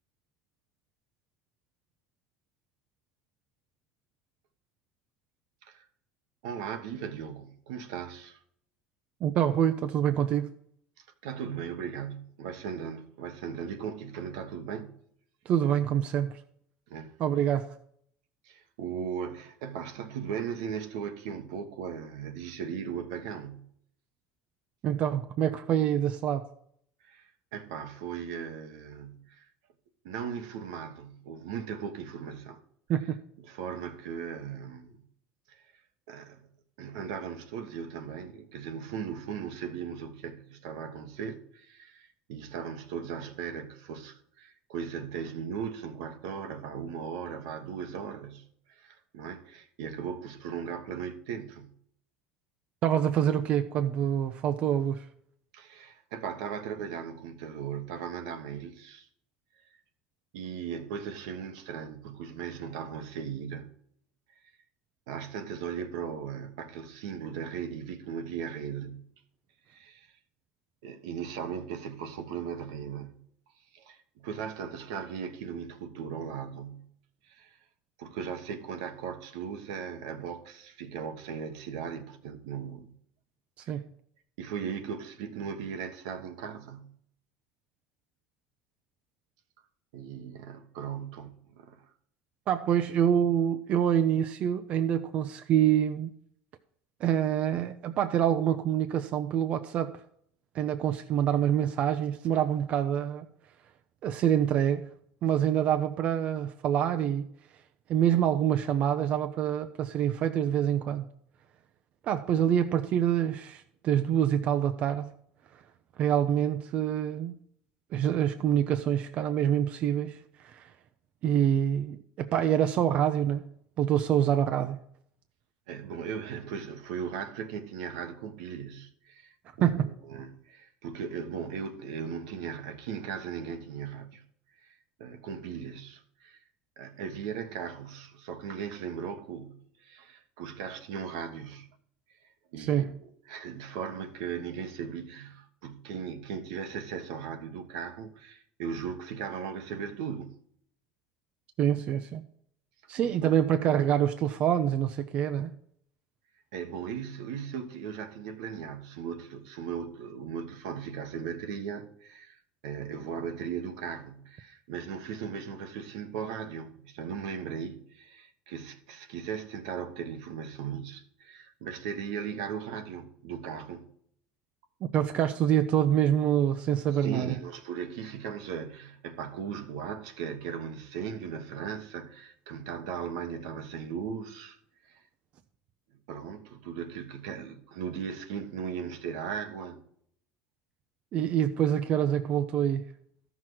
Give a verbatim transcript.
Olá, viva Diogo, como estás? Então, Rui, está tudo bem contigo? Está tudo bem, obrigado. Vai-se andando, vai-se andando. E contigo também está tudo bem? Tudo bem, como sempre. É. Obrigado. O, epá, está tudo bem, mas ainda estou aqui um pouco a, a digerir o apagão. Então, como é que foi aí desse lado? Epá, foi eh, não informado. Houve muita pouca informação. De forma que eh, eh, andávamos todos, e eu também, quer dizer, no fundo, no fundo, não sabíamos o que é que estava a acontecer. E estávamos todos à espera que fosse coisa de dez minutos, um quarto de hora, vá uma hora, vá duas horas, não é? E acabou por se prolongar pela noite dentro. Estavas a fazer o quê quando faltou a luz? Epá, estava a trabalhar no computador, estava a mandar mails e depois achei muito estranho porque os mails não estavam a sair. Às tantas olhei para, o, para aquele símbolo da rede e vi que não havia rede. Inicialmente pensei que fosse um problema de rede. Depois às tantas carreguei aqui no interruptor ao lado, porque eu já sei que quando há cortes de luz a, a box fica logo sem eletricidade e portanto não. Sim. E foi aí que eu percebi que não havia eletricidade em casa. E pronto. Ah, pois eu, eu ao início ainda consegui eh, epá, ter alguma comunicação pelo WhatsApp. Ainda consegui mandar umas mensagens, demorava um bocado a, a ser entregue, mas ainda dava para falar e, e mesmo algumas chamadas dava para, para serem feitas de vez em quando. Ah, depois ali a partir das, das duas e tal da tarde, realmente eh, as, as comunicações ficaram mesmo impossíveis. E, epá, e era só o rádio, né? Voltou-se a usar o rádio. É, bom, eu, pois foi o rádio para quem tinha rádio com pilhas. Porque, bom, eu, eu não tinha, aqui em casa ninguém tinha rádio uh, com pilhas. Uh, havia era carros, só que ninguém se lembrou que, o, que os carros tinham rádios. E, Sim. De forma que ninguém sabia. Porque quem, quem tivesse acesso ao rádio do carro, eu juro que ficava logo a saber tudo. Sim, sim, sim. Sim, e também para carregar os telefones e não sei o quê, né? É, bom, isso, isso eu, eu já tinha planeado. Se o meu, se o meu, o meu telefone ficar sem bateria, eh, eu vou à bateria do carro. Mas não fiz o mesmo raciocínio para o rádio. Isto, eu não me lembrei que se, que se quisesse tentar obter informações, bastaria ligar o rádio do carro. Então ficaste o dia todo mesmo sem saber Sim, nada. nós por aqui ficamos a, epá, com os boatos que, que era um incêndio na França, que metade da Alemanha estava sem luz. Pronto, tudo aquilo que, que no dia seguinte não íamos ter água. E, e depois a que horas é que voltou aí?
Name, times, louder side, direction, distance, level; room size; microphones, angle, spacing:
voice 1, 6.4-8.4 11.2-15.0 16.9-17.2 18.4-23.7 27.0-29.5 30.0-32.6 33.4-35.1 35.5-35.6 36.1-36.5 36.8-51.8 55.5-59.1 60.3-63.8 65.1-69.1 69.7-70.1 70.8-73.2 73.7-76.9 77.3-77.6 78.0-83.0 83.7-83.8 84.4-87.0 89.9-91.8 125.7-134.3 134.6-136.4 136.8-141.8 142.5-142.9 143.3-150.4 153.0-153.4 156.5-173.9 176.9-184.6 184.8-185.0 186.1-189.8, right 7 dB, 80° right, 1.3 m, -38 dB
voice 2, 9.2-10.5 15.5-16.4 17.2-17.7 24.8-26.5 32.9-33.2 52.8-55.1 83.6-83.9 92.5-96.1 97.0-99.9 100.5-103.3 104.0-104.9 105.2-107.3 107.9-111.1 112.0-115.1 116.0-117.3 117.9-120.7 121.2-123.4 123.8-124.8 129.6-129.9 142.6-142.9 151.6-152.2 152.9-155.6 174.8-177.3 191.1-192.9, right 10 dB, 50° right, 0.6 m, -26 dB
13.0 x 6.0 x 4.7 m
supercardioid pair, 115°, 3 cm